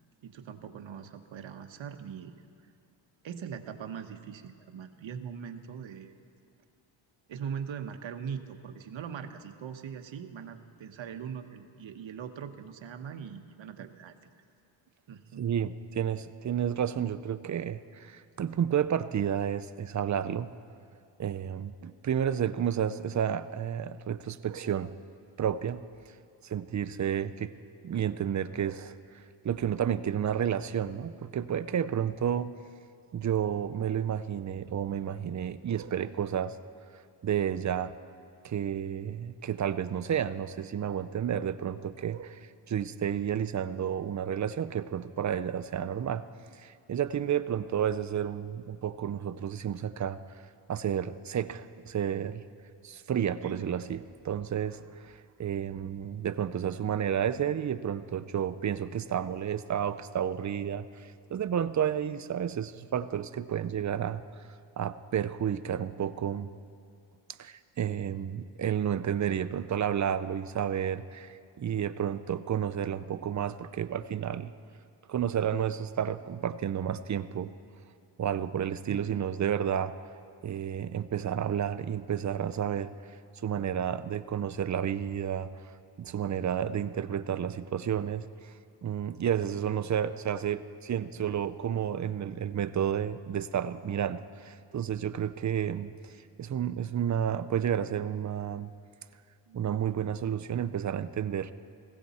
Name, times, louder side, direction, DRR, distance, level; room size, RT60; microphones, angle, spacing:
voice 1, 0.2-2.3 3.2-6.1 7.3-14.3 15.1-15.4 53.4-53.6 78.9-79.2 99.5-99.7, right 7 dB, 65° right, 7 dB, 1.1 m, -41 dB
voice 2, 15.4-20.5 21.2-24.9 25.4-25.8 26.4-27.5 27.8-32.5 33.1-36.6 37.2-37.9 38.4-46.2 46.6-50.2 50.7-52.4 52.8-64.2 64.8-66.5 67.4-74.5 75.1-77.5 78.2-79.9 80.4-82.9 83.4-85.5 86.0-88.5 88.8-95.9 96.4-98.7 99.5-101.5, right 9 dB, 35° right, 12 dB, 0.6 m, -31 dB
19.5 x 16.0 x 4.2 m, 2.5 s
cardioid pair, 95°, 49 cm